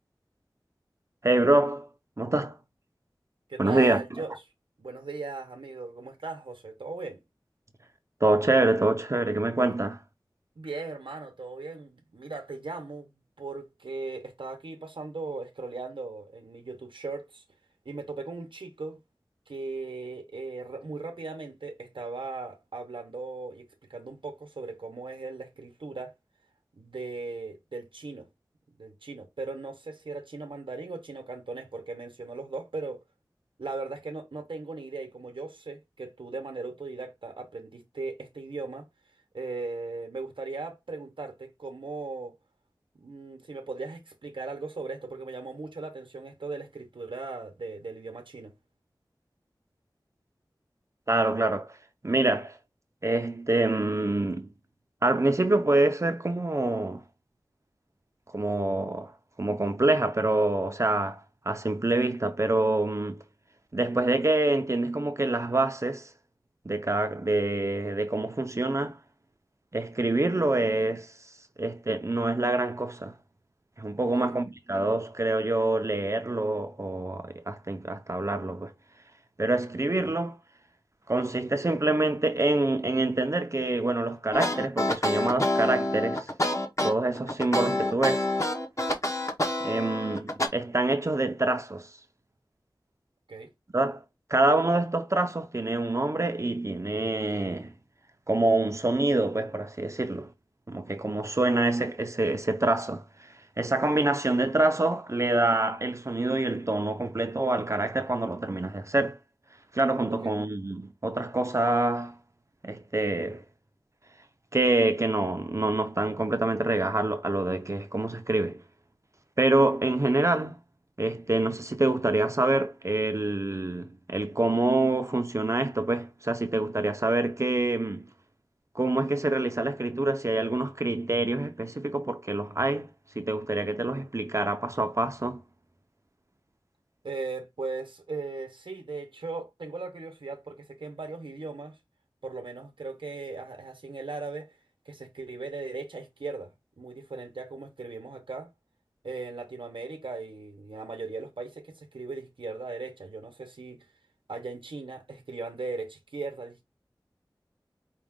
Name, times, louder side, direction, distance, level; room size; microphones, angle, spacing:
voice 1, 1.2-1.9 2.2-2.6 3.6-4.0 8.2-10.0 51.1-51.8 52.0-52.6 53.0-54.5 55.0-57.0 58.3-59.1 59.4-61.2 61.5-63.2 63.7-66.1 66.6-69.0 69.7-71.1 71.6-73.1 73.8-78.7 79.4-80.4 81.1-86.3 86.8-88.3 89.6-91.9 93.7-94.0 94.3-97.7 98.3-100.3 100.7-103.3 103.6-109.2 109.7-112.1 112.6-113.4 114.5-118.6 119.4-120.6 121.0-128.1 128.7-132.9 133.2-135.4, right 2 dB, 35° right, 0.7 m, -26 dB
voice 2, 3.5-4.3 4.8-7.2 10.6-13.1 13.4-17.4 17.8-19.0 19.5-26.1 26.8-28.3 28.8-33.0 33.6-38.9 39.3-42.4 43.0-48.5 74.2-74.3 93.3-93.5 101.2-101.3 110.2-110.4 137.0-141.8 142.2-144.5 144.9-148.5 149.0-153.9 154.3-156.6, right 3 dB, 85° right, 0.8 m, -38 dB
sound 1, 84.3-90.5, left 1 dB, 40° left, 1.0 m, -27 dB
4.9 x 2.4 x 3.6 m
wide cardioid pair, 55°, 8 cm